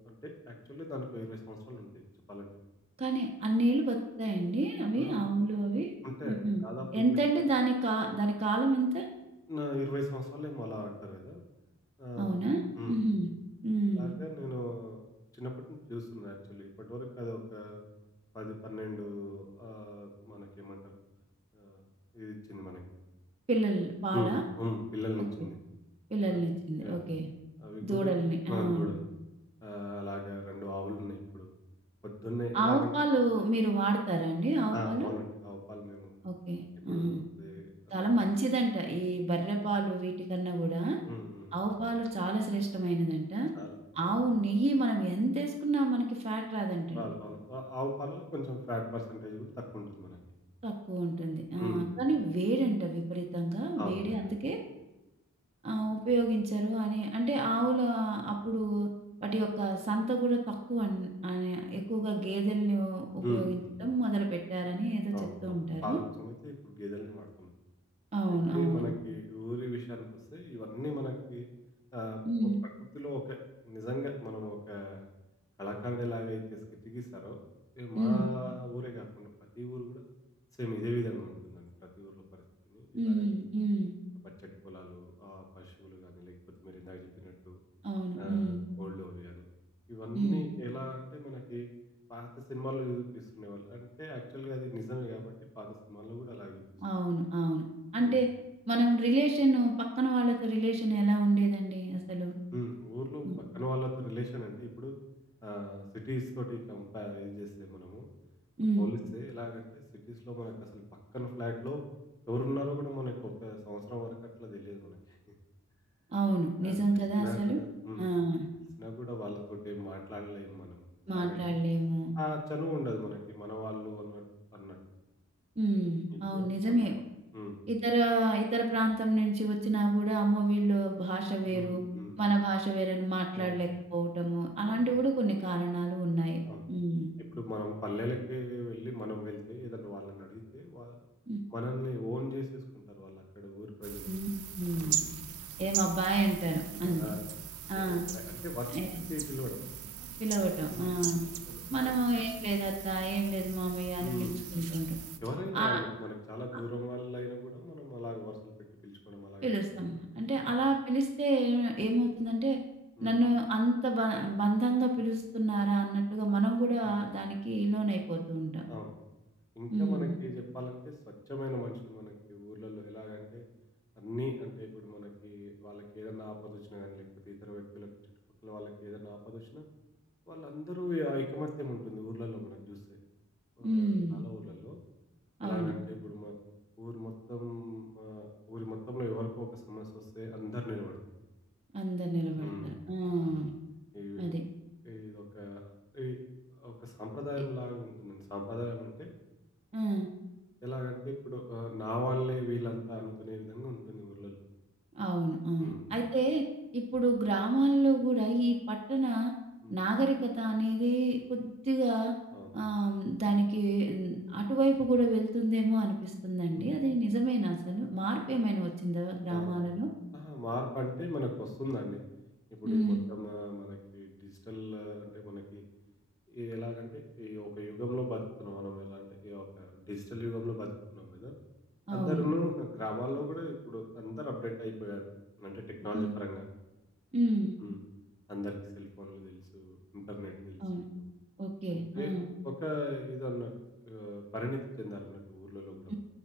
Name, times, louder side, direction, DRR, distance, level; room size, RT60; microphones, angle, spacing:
voice 1, 0.1-2.5 5.0-5.3 6.0-7.2 9.5-11.4 12.0-12.4 12.7-13.0 13.9-15.0 15.3-17.8 18.3-20.8 21.5-21.8 22.1-22.8 24.1-25.6 26.2-26.4 26.8-27.0 27.6-28.1 28.5-29.0 29.6-31.5 32.0-32.9 34.7-36.2 36.9-38.1 41.0-41.5 43.5-43.8 44.0-44.2 46.9-50.2 51.6-51.9 53.8-54.3 63.2-63.7 65.1-67.5 68.3-71.5 71.9-72.5 72.9-73.4 73.6-75.1 75.6-76.6 76.8-77.4 77.8-79.3 79.6-80.0 80.6-82.4 82.7-83.3 84.6-86.3 86.6-87.6 88.2-89.4 89.9-91.7 92.1-96.6 98.0-98.2 102.5-103.3 103.5-104.9 105.4-108.1 108.8-109.8 110.1-110.8 111.1-111.8 112.3-115.0 116.6-118.0 118.8-120.8 121.1-121.6 122.2-124.2 124.5-124.8 126.3-126.9 127.3-127.6 131.4-132.2 133.4-133.6 134.7-134.8 136.4-136.6 137.3-141.0 141.5-144.1 144.7-145.0 146.8-147.2 147.7-149.6 150.7-151.0 151.5-152.0 154.0-154.4 155.2-158.5 158.8-159.7 160.4-160.5 163.0-163.2 166.8-167.0 168.7-168.9 169.6-170.9 171.3-173.4 174.0-177.9 178.4-179.7 180.3-182.8 183.6-184.8 185.4-186.3 186.8-191.0 192.3-193.3 193.9-194.2 194.8-195.6 195.9-196.2 196.6-199.1 200.6-204.4 205.6-205.9 209.6-209.8 212.3-212.5 216.5-217.0 219.3-219.6 220.1-222.0 222.6-225.6 226.3-231.3 231.9-235.0 235.4-236.4 237.6-237.8 238.3-240.6 240.9-241.0 241.7-242.1 242.4-243.5 243.9-246.0, left 1 dB, 15° left, 1 dB, 0.7 m, -39 dB
voice 2, 3.0-5.9 6.2-6.6 6.9-9.1 12.2-13.3 13.6-14.1 23.5-24.4 26.1-27.3 27.8-28.9 32.5-35.1 36.2-37.2 37.9-41.0 41.5-43.5 44.0-47.1 50.6-54.6 55.6-58.9 59.2-65.1 65.4-66.0 68.1-68.9 72.3-72.6 77.9-78.3 82.9-83.9 87.8-88.7 90.1-90.5 96.8-97.7 97.9-98.3 98.7-102.3 103.2-103.4 108.6-108.9 116.1-117.6 118.0-118.5 121.1-122.1 125.6-127.0 127.7-131.8 132.2-136.4 136.7-137.1 141.3-141.4 144.1-144.3 144.6-145.0 145.6-147.1 147.7-148.0 148.7-149.0 150.2-151.2 151.7-155.0 155.5-155.8 159.4-162.6 163.0-168.6 169.7-170.2 183.6-184.2 185.4-185.7 191.7-193.5 194.2-194.4 199.7-200.1 204.9-206.4 206.7-209.3 209.7-212.1 212.5-219.9 222.6-223.1 231.9-232.2 235.9-236.1 237.1-237.5 240.6-240.8 241.4-242.3 245.9-246.0, right 2 dB, 30° right, 1 dB, 0.5 m, -30 dB
sound 1, 143.8-155.2, right 10 dB, 90° right, 0.5 m, -40 dB
4.9 x 4.2 x 5.8 m, 0.95 s
head